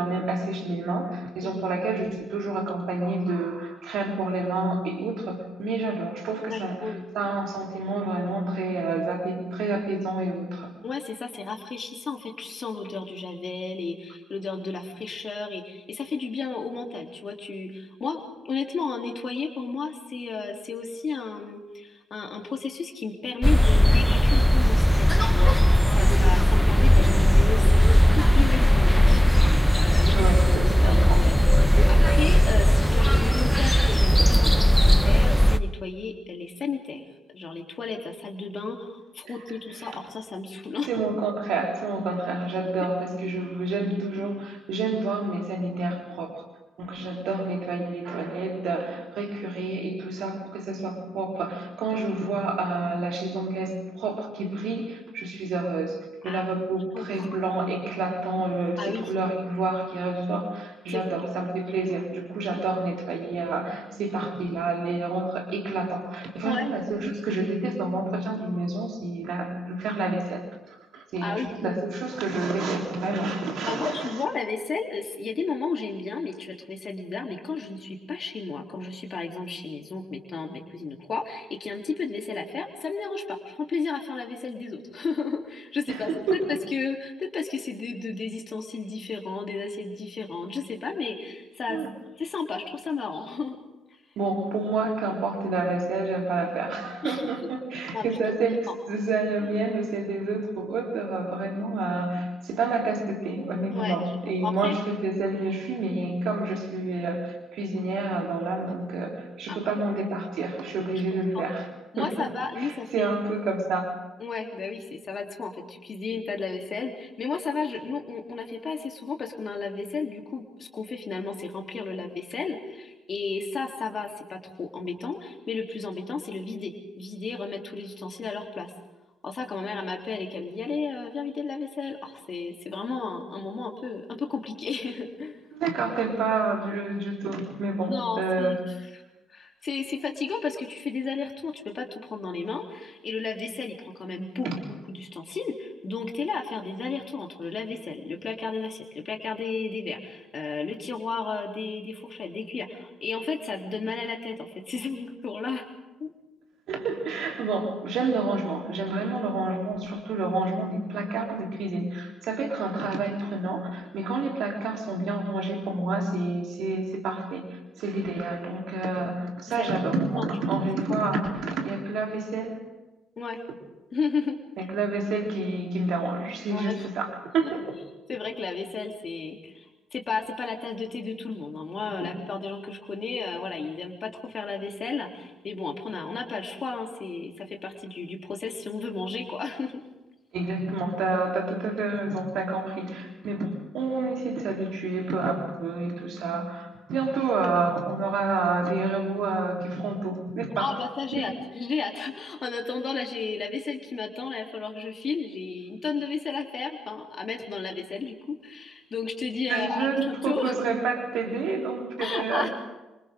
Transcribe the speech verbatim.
même assez chiminement, raison pour laquelle je suis toujours accompagnée de crème pour les mains et autres, mais j'adore. Je trouve que Ah ça cool. ça a un sentiment vraiment très, heu, apais très apaisant et autres. Ouais, c'est ça, c'est rafraîchissant en fait, tu sens l'odeur du javel et l'odeur de la fraîcheur et et ça fait du bien au mental, tu vois? Tu moi, honnêtement, hein, nettoyer pour moi, c'est, heu, c'est aussi un un un processus qui me permet de d'évacuer un peu mon stress, tu vois? Ça ça ça me permet de me laisser oublier mes problèmes, Ouais, heu, en fait. Après, heu, ce que j'ai noté que j'aime aussi faire, c'est nettoyer les sanitaires, genre les toilettes, la salle de bain, frotter tout ça. Alors ça, ça me saoule, hein. c'est mon contraire, c'est mon contraire. J'adore parce que je j'aime toujours j'aime voir mes sanitaires propres. Donc j'adore nettoyer les toilettes, heu, récurer et tout ça pour que ça soit propre. Quand je vois, heu, la chaise anglaise propre qui brille, je suis heureuse. Le Ah, je lavabo très comprends. blanc, éclatant, le Ah cette oui, couleur ivoire qui ressort, c'est j'adore, ça me fait plaisir. Du coup, j'adore nettoyer, heu, ces parties-là, les rendre éclatants. Et franchement, ouais. la seule chose que je déteste dans l'entretien d'une maison, c'est la faire la vaisselle. C'est, Ah je oui. pense, la seule chose que je déteste vraiment. Alors moi, tu vois, la vaisselle, heu, s il y a des moments où j'aime bien, mais tu vas trouver ça bizarre, mais quand je ne suis pas chez moi, quand je suis par exemple chez mes oncles, mes tantes, mes cousines ou quoi, et qu'il y a un petit peu de vaisselle à faire, ça me dérange pas. Je prends plaisir à faire la vaisselle des autres. Je sais pas, c'est peut-être parce que peut-être parce que c'est des de des ustensiles différents, des assiettes différentes, je sais pas, mais ça c'est sympa, je trouve ça marrant. Bon, pour moi, qu'importe la vaisselle, j'aime pas la faire. Que Après ça tout celle dépend. que ça soit la mienne ou celle des autres ou autre, heu, vraiment, heu, c'est pas ma tasse de thé, Ouais, honnêtement. je Et comprends. moi, Après je fais des ailes miches mais comme je suis, heu, cuisinière, heu, dans l'âme, donc heu, je peux pas après m'en départir. Je suis je obligée de le comprends. faire. Moi, ça va, nous, ça C'est fait un peu comme ça. ouais, bah, oui, c'est ça va de soi, en fait. Tu cuisines, tu as de la vaisselle. Mais moi, ça va, je nous, on on la fait pas assez souvent parce qu'on a un lave-vaisselle. Du coup, ce qu'on fait finalement, c'est remplir le lave-vaisselle et ça, ça va, c'est pas trop embêtant. Mais le plus embêtant, c'est le vider. Vider, remettre tous les ustensiles à leur place. Alors ça, quand ma mère, elle m'appelle et qu'elle me dit: «Allez, heu, viens vider le lave-vaisselle», oh, c'est c'est vraiment un un moment un peu un peu compliqué. D'accord, tu pas du du tout, mais bon, Non, heu, c'est C'est c'est fatigant parce que tu fais des allers-retours, tu peux pas tout prendre dans les mains et le lave-vaisselle, il prend quand même beaucoup, beaucoup d'ustensiles. Donc tu es là à faire des allers-retours entre le lave-vaisselle, le placard des assiettes, le placard des des verres, heu, le tiroir, heu, des des fourchettes, des cuillères et en fait, ça te donne mal à la tête, en fait, ces allers-retours-là. bon, j'aime le rangement. J'aime vraiment le rangement, surtout le rangement des placards de cuisine. Ça peut être un travail prenant, mais quand les placards sont bien rangés, pour moi, c'est c'est c'est parfait. C'est l'idéal. Donc heu, ça, Ça te j'adore. détend, tu Encore une penses? fois, il y a que la vaisselle Ouais. il y a que la vaisselle qui qui me dérange, c'est Ouais, juste ça. c'est vrai que la vaisselle, c'est c'est pas c'est pas la tasse de thé de tout le monde, hein. Moi, heu, la plupart des gens que je connais, heu, voilà, ils aiment pas trop faire la vaisselle. Mais bon, après on a on n'a pas le choix, hein, c'est ça fait partie du du process si on veut manger, quoi. Exactement, tu as tout à fait raison, tu as compris. Mais bon, on essaie de s'habituer peu à peu et tout ça. Bientôt, heu, on aura des robots, heu, qui feront tout, n'est-ce pas? Ah bah ça, j'ai hâte, j'ai hâte. En attendant, là, j'ai la vaisselle qui m'attend, là, il va falloir que je file. J'ai une tonne de vaisselle à faire, enfin, à mettre dans le lave-vaisselle, du coup. Donc je te dis, heu, Ben, à je ne te bientôt. proposerai pas de t'aider, donc heu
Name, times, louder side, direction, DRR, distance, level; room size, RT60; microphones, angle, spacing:
voice 1, 0.0-10.7 30.1-31.3 39.8-39.9 40.9-46.4 46.8-56.0 56.2-70.4 70.9-74.1 85.9-86.4 91.7-91.9 94.2-98.6 98.9-111.7 112.0-112.3 112.6-113.9 135.5-138.6 144.4-144.6 156.7-172.6 174.6-177.6 190.3-200.7 201.2-201.3 209.5-212.5, right 3 dB, 60° right, 1 dB, 3.9 m, -29 dB
voice 2, 6.5-7.1 10.8-30.2 30.5-37.0 37.3-40.9 56.2-56.5 56.9-57.3 58.8-59.1 60.9-61.1 66.4-66.7 71.2-71.8 73.7-91.8 92.2-93.6 97.0-97.3 97.9-98.2 98.7-98.8 103.7-104.0 104.4-104.8 109.5-109.8 111.1-111.2 111.9-113.1 114.2-128.7 129.2-135.4 137.9-138.6 139.3-144.5 144.9-155.6 156.0-156.1 168.2-168.6 169.6-169.7 170.0-170.3 170.9-171.0 173.2-173.4 173.9-174.7 176.5-176.8 178.1-189.7 200.6-210.5 212.0-212.5, left 4 dB, 40° left, 2 dB, 3.5 m, -33 dB
sound 1, 23.4-35.6, equal, ahead, 1.0 m, -18 dB
29.5 x 26.5 x 3.9 m, 1.1 s
figure-of-eight pair, 45°, 0 cm